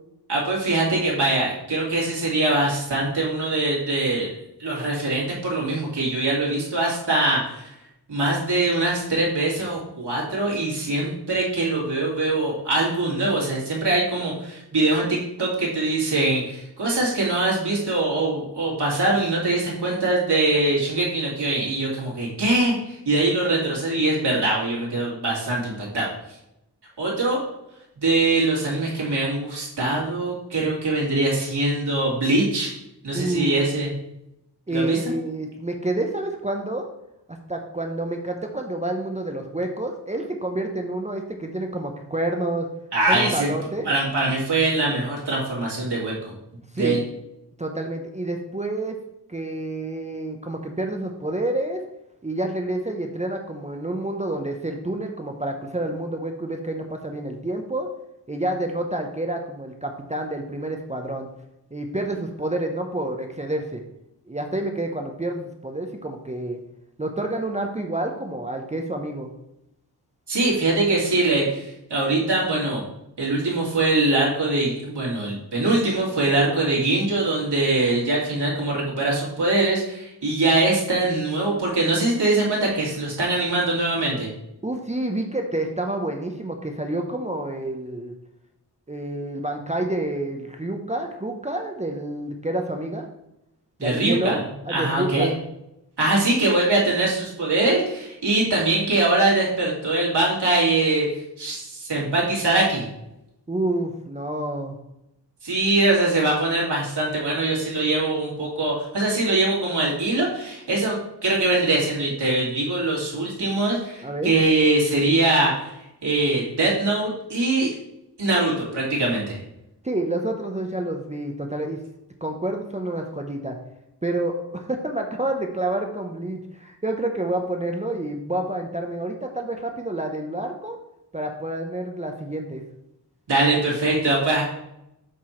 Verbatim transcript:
Ah, pues fíjate que vaya, creo que ese sería bastante uno de, de los referentes por lo mismo que yo ya lo he visto hasta más de unas tres veces o cuatro y siempre que lo veo veo algo nuevo. O sea, siempre hay como videos en TikTok que te dicen cosas que no has visto o, o pasaron y no te diste cuenta de Shingeki no Kyojin. Y yo como que, ¿qué? Y de ahí lo retrocedo y es verdad, yo me quedo bastante impactado. Otro de los animes que me han gustado creo que vendría siendo Bleach. No sé si Sí, ese... ¿Lo has visto? eh, me quedé, ¿sabes cuándo? Hasta cuando me encantó cuando va al mundo de los huecos. Él se convierte en uno, este que tiene como que cuernos, todo Ay, ese ralote. para, para mí fue la mejor transformación de hueco de él. Sí, totalmente. Y después que como que pierde sus poderes y ya regresa y entrena como en un mundo donde es el túnel como para cruzar al mundo hueco y ves que ahí no pasa bien el tiempo. Y ya derrota al que era como el capitán del primer escuadrón. Y pierde sus poderes, ¿no? Por excederse. Y hasta ahí me quedé cuando pierde sus poderes y como que le otorgan un arco igual como al que es su amigo. Sí, fíjate que sí, le, ahorita, bueno, el último fue el arco de, bueno, el penúltimo fue el arco de Ginjo, donde ya al final como recupera sus poderes y ya está nuevo, porque no sé si te diste cuenta que lo están animando nuevamente. Uh, sí, vi que te estaba buenísimo, que salió como el, el Bankai de Ryuka, Ruka, del que era su amiga, la De del Ryuka. hielo, ah, de Ajá, ok. Ryuka. Ah, sí, que vuelve a tener sus poderes y también que ahora despertó el Bankai eh, Senpaki Saraki. Uf, no. Sí, o sea, se va a poner bastante bueno. Yo sí lo llevo un poco, o sea, sí lo llevo como al hilo. Eso creo que vendría siendo, y te digo los últimos, A ver. que sería eh, Death Note y Naruto, prácticamente. Sí, los otros dos ya los vi, total, y concuerdo, son unas joyitas. Pero me acabas de clavar con Bleach. Yo creo que voy a ponerlo y voy a aventarme ahorita tal vez rápido la del arco para poner las siguientes. Dale, perfecto, pa.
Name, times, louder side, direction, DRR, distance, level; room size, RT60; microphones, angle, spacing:
voice 1, 0.3-4.3 4.6-7.7 8.1-26.1 27.0-27.4 28.0-32.7 33.0-33.9 34.7-35.0 42.9-43.5 43.8-46.1 46.7-47.0 70.3-72.8 73.2-84.3 93.8-94.4 94.7-95.3 96.0-101.1 101.4-102.8 105.4-111.0 111.2-115.7 116.0-117.7 118.2-119.4 133.3-134.4, right 2 dB, 70° right, -4 dB, 2.7 m, -22 dB
voice 2, 33.1-33.6 34.7-36.9 37.5-42.7 43.1-43.9 46.7-47.0 47.6-49.0 49.3-51.8 52.2-57.9 58.3-61.3 61.7-63.8 64.3-66.6 67.0-69.3 84.6-88.1 88.9-93.1 93.8-94.4 94.6-95.3 103.5-104.8 114.0-114.3 119.8-121.8 122.2-123.6 124.0-130.8 131.1-132.6, right 1 dB, 15° right, 3 dB, 0.7 m, -28 dB
7.4 x 4.5 x 4.4 m, 0.85 s
wide cardioid pair, 90°, 41 cm